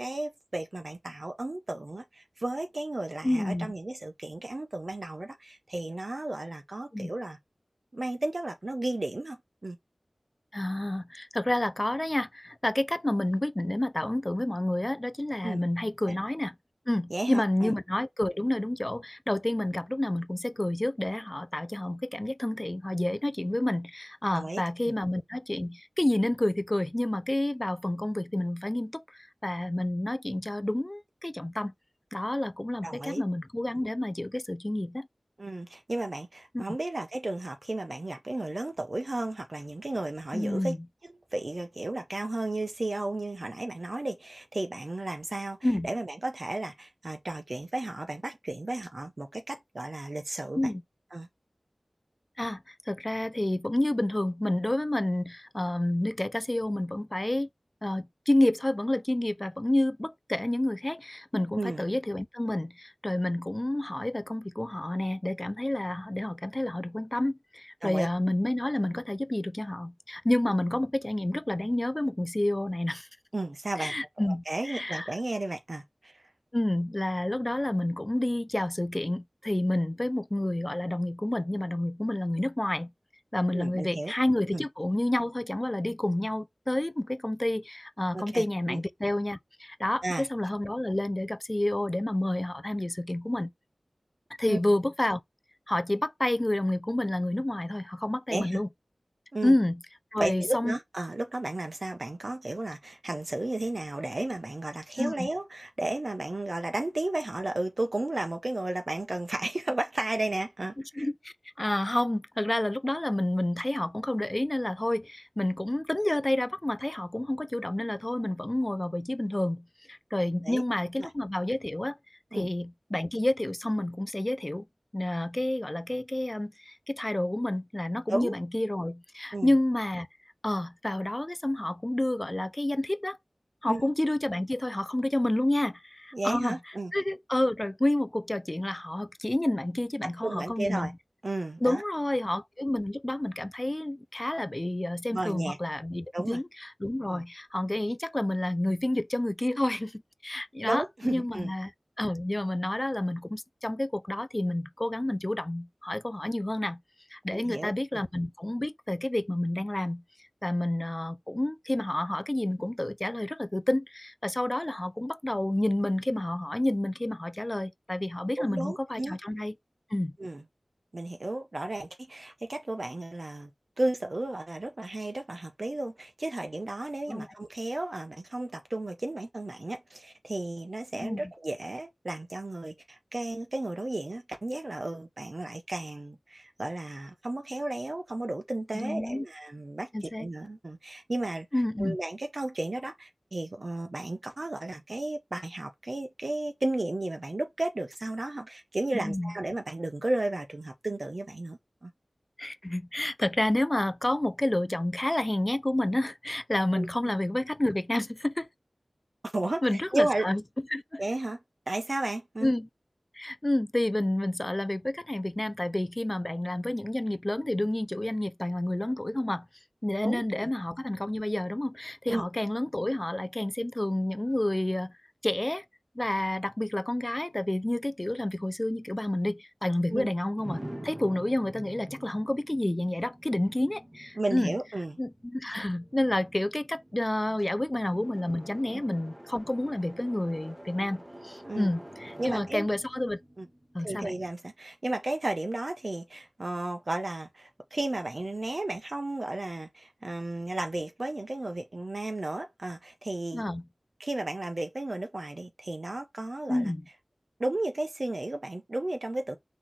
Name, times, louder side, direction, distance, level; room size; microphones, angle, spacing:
voice 1, 0.0-7.4 7.9-9.8 15.4-15.6 16.1-16.2 17.1-17.7 24.3-24.9 32.8-33.2 35.4-40.7 41.3-45.6 45.8-50.7 51.1-51.3 61.6-61.8 67.8-68.1 73.3-73.9 74.2-76.1 83.5-84.1 84.5-84.6 88.1-88.8 90.0-90.3 94.5-94.6 98.3-98.6 99.3-99.6 100.2-111.1 120.4-120.6 121.0-121.1 122.3-122.5 128.1-128.3 129.3-129.5 133.6-133.8 136.1-136.9 140.2-140.9 141.2-141.8 145.1-145.6 146.1-146.4 147.1-147.2 150.6-151.5 157.3-158.0 168.4-169.2 170.2-170.4 170.9-173.5 173.8-191.5 191.8-201.9 206.7-207.1 209.3-210.3 211.0-211.4 211.7-212.5 220.0-220.5 222.1-222.3 229.9-230.1 234.2-235.0 238.7-238.8 241.4-241.7 242.2-242.7 243.4-243.5 243.8-253.4 254.0-256.7 257.4-259.4, right 2 dB, 60° right, 1.5 m, -33 dB
voice 2, 3.2-3.7 6.9-7.1 10.5-16.5 16.9-31.7 32.1-35.1 36.5-36.6 40.3-40.8 45.6-45.9 50.6-50.8 52.4-57.5 57.8-73.1 73.8-75.1 76.5-82.9 83.3-93.5 94.4-95.2 95.7-98.7 99.4-99.8 100.1-100.7 105.0-105.3 111.0-122.0 122.3-124.7 124.9-130.1 130.4-133.2 133.6-136.6 136.9-141.0 141.6-151.7 152.0-156.8 157.1-160.0 160.4-169.5 169.9-170.2 177.1-177.3 181.0-181.3 188.7-189.3 189.9-190.3 191.5-192.0 198.9-199.3 202.4-208.5 209.6-210.4 210.7-211.0 212.4-212.7 213.1-219.5 219.8-224.9 225.2-225.6 226.0-234.5 235.0-243.2 243.7-244.2 253.3-253.6 256.5-256.9, left 1 dB, 30° left, 0.6 m, -29 dB
sound 1, 230.4-244.2, right 1 dB, 30° right, 1.8 m, -47 dB
6.1 x 3.5 x 5.8 m
wide cardioid pair, 45°, 0 cm